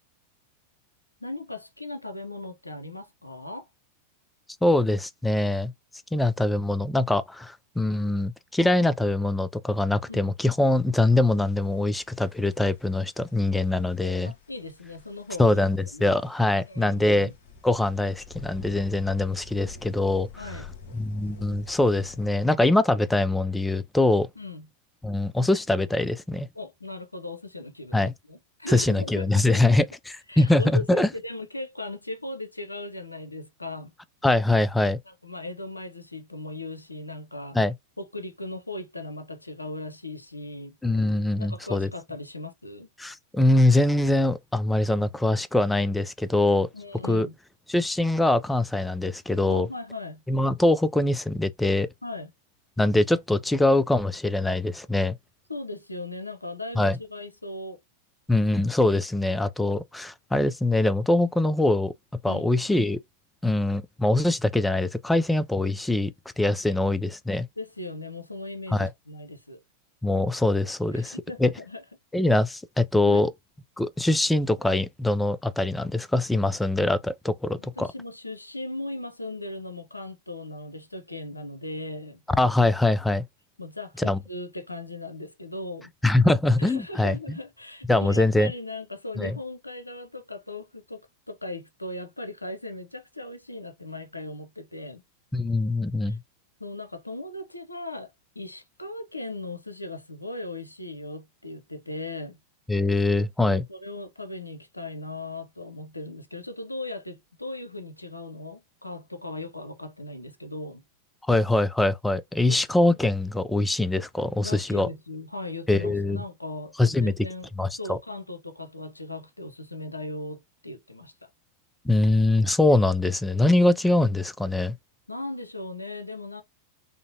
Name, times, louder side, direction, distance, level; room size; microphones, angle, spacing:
voice 1, 1.2-3.7 10.1-10.3 14.3-15.6 15.9-16.1 16.5-17.3 20.4-20.7 24.4-24.7 26.5-29.7 30.3-33.9 35.1-37.6 38.0-40.8 41.4-42.9 46.7-47.4 49.5-50.2 52.0-52.3 55.5-57.8 62.3-62.5 66.6-66.8 67.6-69.6 70.9-71.8 73.1-73.3 77.6-82.2 83.6-85.9 86.6-95.0 96.0-96.2 96.6-102.4 103.5-110.8 112.5-112.6 114.4-121.3 125.1-126.4, left 2 dB, 85° left, 0.5 m, -38 dB
voice 2, 4.6-5.7 6.1-14.3 15.4-17.3 17.6-20.3 20.9-24.3 25.0-26.5 27.9-28.1 28.7-31.1 34.2-35.0 37.5-37.7 40.8-41.9 43.0-46.7 47.1-47.3 47.7-49.7 50.3-51.9 52.8-55.2 56.8-57.0 58.3-61.9 62.2-63.0 63.4-67.5 68.7-68.9 70.0-71.1 71.4-71.5 72.1-73.3 73.8-77.9 82.4-83.2 84.0-84.2 86.0-87.2 87.9-88.5 89.2-89.4 95.3-96.2 102.7-103.6 111.3-114.9 115.7-116.2 116.8-117.1 117.6-118.0 121.8-124.8, left 2 dB, 5° left, 0.3 m, -23 dB
sound 1, 11.1-22.3, left 4 dB, 55° left, 0.8 m, -48 dB
3.8 x 2.0 x 2.6 m
figure-of-eight pair, 90°, 0 cm